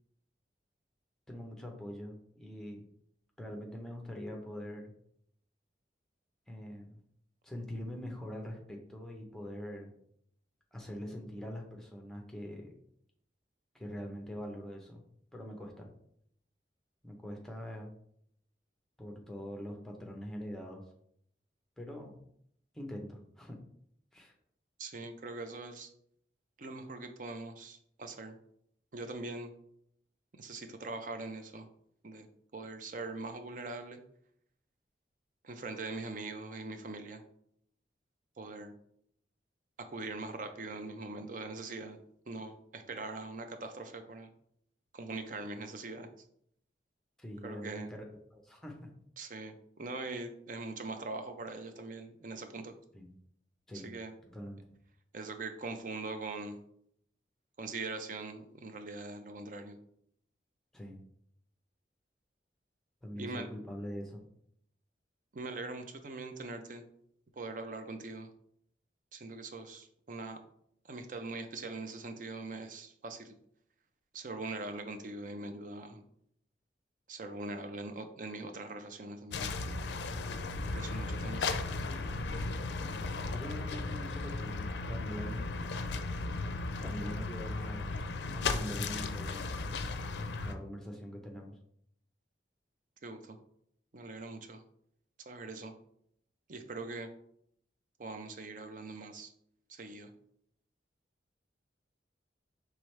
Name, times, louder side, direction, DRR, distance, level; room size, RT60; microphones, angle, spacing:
voice 1, 1.3-2.8 3.4-4.9 6.5-7.0 7.4-9.9 10.7-12.8 13.7-15.0 15.3-15.9 17.0-17.9 19.0-20.8 21.8-22.2 22.7-23.6 24.1-24.3 47.2-48.0 48.3-48.9 52.9-53.1 53.7-53.9 54.2-54.6 60.7-61.0 63.0-64.2 83.3-85.6 86.8-88.0 88.3-89.5 90.4-91.6, equal, 5° left, 1 dB, 0.7 m, -43 dB
voice 2, 24.8-25.9 26.6-28.3 28.9-29.5 30.3-31.7 32.0-32.3 32.5-34.0 35.4-37.2 38.4-38.7 39.8-42.0 42.3-44.3 44.9-46.1 47.4-47.9 49.2-52.7 53.7-54.1 55.1-56.6 57.6-59.8 63.1-63.5 65.3-66.8 67.4-68.3 69.1-70.4 70.9-73.4 74.1-76.0 77.1-79.5 80.7-81.6 93.0-93.4 93.9-94.6 95.3-95.7 96.5-97.1 98.0-99.3 99.7-100.1, right 3 dB, 45° right, 7 dB, 0.5 m, -42 dB
busy canal, 79.3-90.5, left 3 dB, 70° left, 0.4 m, -36 dB
4.7 x 3.5 x 3.2 m, 0.70 s
head